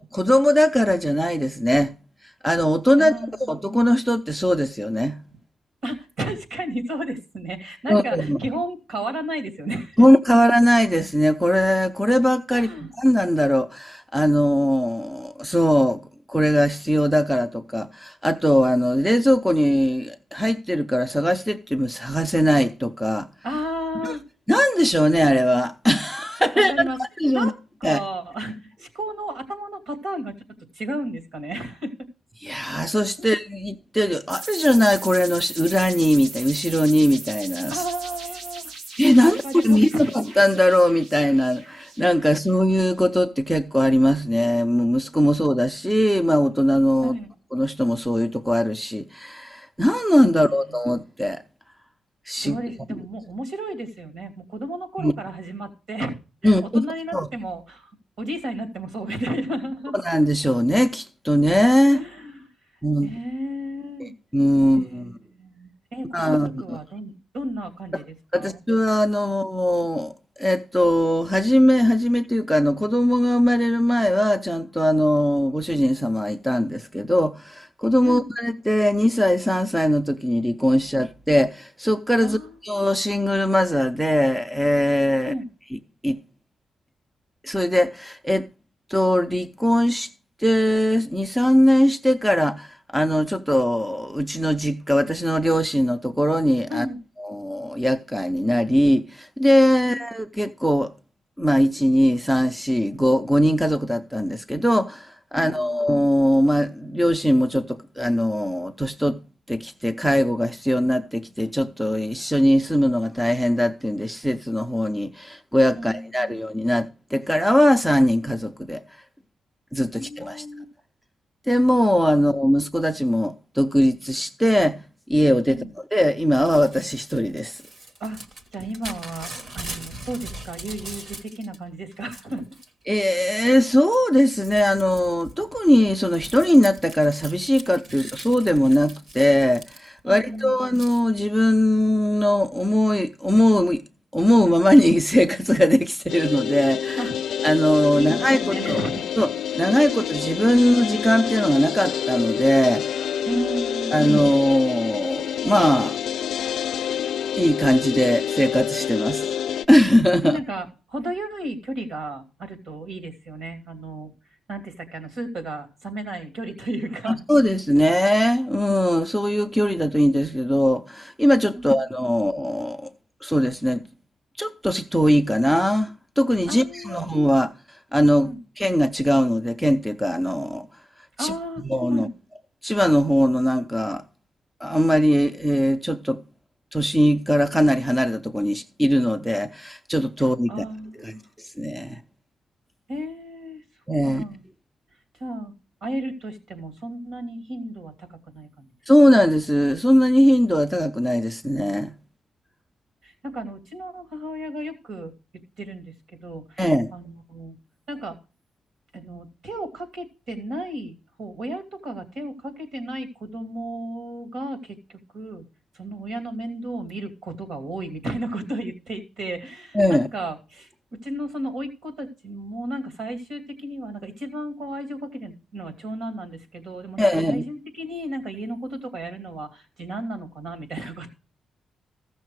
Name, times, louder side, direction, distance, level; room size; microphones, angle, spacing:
voice 1, 0.0-1.9 2.4-3.1 3.5-5.2 7.9-8.4 10.0-16.0 16.3-23.3 24.0-24.1 24.5-27.5 27.8-28.0 32.4-37.8 39.0-47.2 47.5-51.4 52.3-52.6 52.9-53.0 55.0-55.1 56.4-56.8 57.1-57.3 60.0-62.0 62.8-63.1 64.0-65.1 66.1-66.8 67.9-68.0 68.3-82.4 82.6-85.3 86.0-86.2 87.4-88.5 88.9-90.1 90.4-96.9 97.2-100.9 101.4-109.2 109.5-118.8 119.7-120.5 121.5-124.8 125.1-125.6 125.9-127.6 132.9-143.8 144.1-147.1 147.4-148.8 149.2-152.8 153.9-156.0 157.4-159.3 159.7-160.4 167.1-172.9 173.2-173.9 174.4-177.5 177.9-180.7 181.2-181.3 181.6-182.1 182.6-184.0 184.6-186.2 186.7-190.5 191.0-191.1 191.4-192.0 193.9-194.2 198.9-201.9 206.6-206.9 219.7-220.1 227.0-227.4, equal, 5° right, 0.4 m, -20 dB
voice 2, 3.0-3.5 5.8-10.1 12.5-12.9 23.4-24.2 26.5-27.0 27.3-27.6 27.8-30.3 30.7-31.9 33.2-33.3 37.7-38.7 39.2-40.1 47.0-47.3 50.3-50.6 52.4-56.1 56.4-57.9 58.2-60.0 61.9-62.4 63.0-64.1 64.6-68.6 78.0-78.2 82.2-82.6 85.2-85.5 96.7-97.0 99.8-100.0 105.3-105.8 115.8-116.4 119.9-120.6 122.2-122.3 125.5-125.7 128.0-128.2 128.5-132.4 140.0-140.6 147.0-147.1 147.9-149.0 149.9-150.0 153.3-154.1 160.2-164.1 164.5-167.2 171.5-171.8 176.5-177.0 178.2-178.4 181.2-181.6 181.9-182.1 190.2-191.2 192.9-193.6 194.1-194.4 195.2-195.5 195.8-198.7 203.0-205.1 205.6-205.9 206.2-206.6 206.9-207.6 207.9-208.2 208.9-215.4 215.8-231.1, right 1 dB, 55° right, 2.6 m, -33 dB
sound 1, 34.3-42.8, right 3 dB, 90° right, 1.7 m, -38 dB
Crumpling crinkling / Tearing, 126.3-131.6 131.9-132.7 133.2-133.6 133.9-140.2 140.8-141.0, right 2 dB, 35° right, 1.1 m, -40 dB
sound 2, 146.1-159.7, left 9 dB, 75° left, 0.5 m, -28 dB
15.0 x 6.4 x 4.6 m
wide cardioid pair, 180°, 0 cm